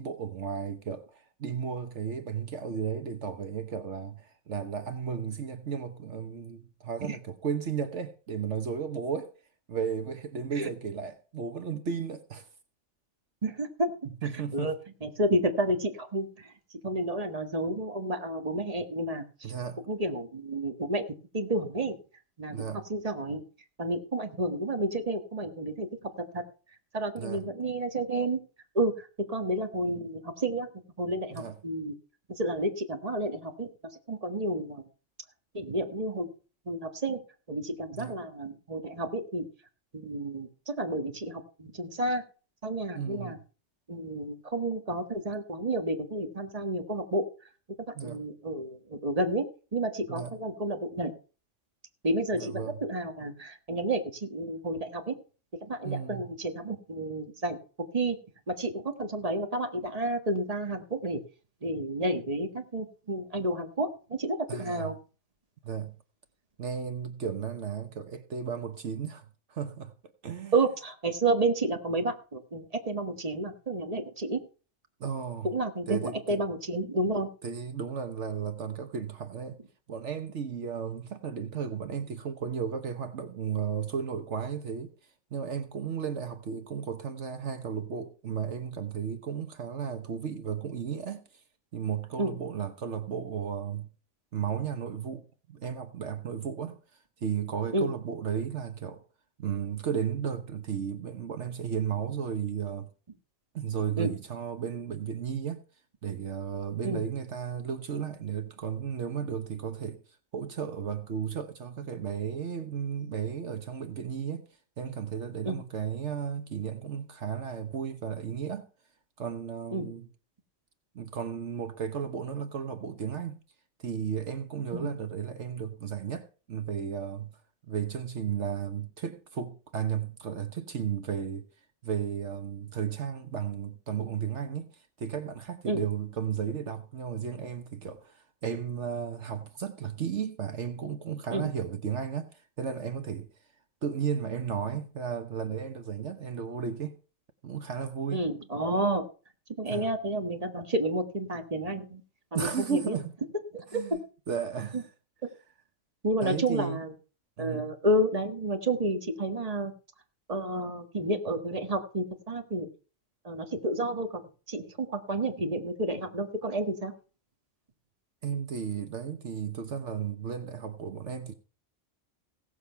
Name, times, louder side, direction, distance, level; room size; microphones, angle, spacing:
voice 1, 0.0-9.3 9.7-12.5 14.2-14.8 19.4-19.8 22.5-22.8 27.2-27.5 31.3-31.6 37.9-38.2 42.9-43.4 47.9-48.2 50.1-50.3 52.3-52.8 55.8-56.3 64.5-65.0 65.6-66.0 66.6-69.9 70.2-70.6 75.0-75.5 75.9-76.4 77.4-79.6 79.9-84.9 85.3-91.4 91.7-93.9 94.3-96.8 97.2-99.0 99.4-102.9 103.5-105.6 106.0-110.0 110.3-114.5 114.8-118.7 119.2-120.1 120.9-123.4 123.8-127.4 127.7-131.5 131.8-143.3 143.8-147.0 147.4-148.3 149.7-149.9 152.3-153.1 153.7-154.0 154.3-154.8 156.2-156.8 157.4-157.7 168.2-171.3, right 7 dB, 70° right, 1.4 m, -34 dB
voice 2, 13.4-13.9 14.5-14.7 15.0-16.5 16.8-19.2 19.9-21.0 21.3-22.0 22.4-22.6 22.9-23.4 23.8-26.4 26.9-28.4 28.7-30.7 31.0-31.9 32.3-33.7 34.1-34.8 35.5-36.3 36.7-37.2 37.5-39.4 39.9-42.2 42.6-43.4 43.9-47.3 48.0-49.5 49.7-51.1 52.0-55.1 55.6-57.6 57.9-58.2 58.5-61.2 61.6-65.0 70.5-74.4 75.4-77.3 92.2-92.3 97.7-97.9 104.0-104.1 106.8-107.0 115.4-115.6 119.7-119.9 124.7-124.9 135.6-135.8 141.3-141.5 148.1-149.0 149.6-152.0 152.3-153.0 153.5-153.8 154.7-154.8 156.0-156.9 157.4-159.7 160.3-162.7 163.2-164.2 164.5-166.9, right 1 dB, 30° right, 1.6 m, -30 dB
17.0 x 7.2 x 5.7 m
omnidirectional pair, 1.2 m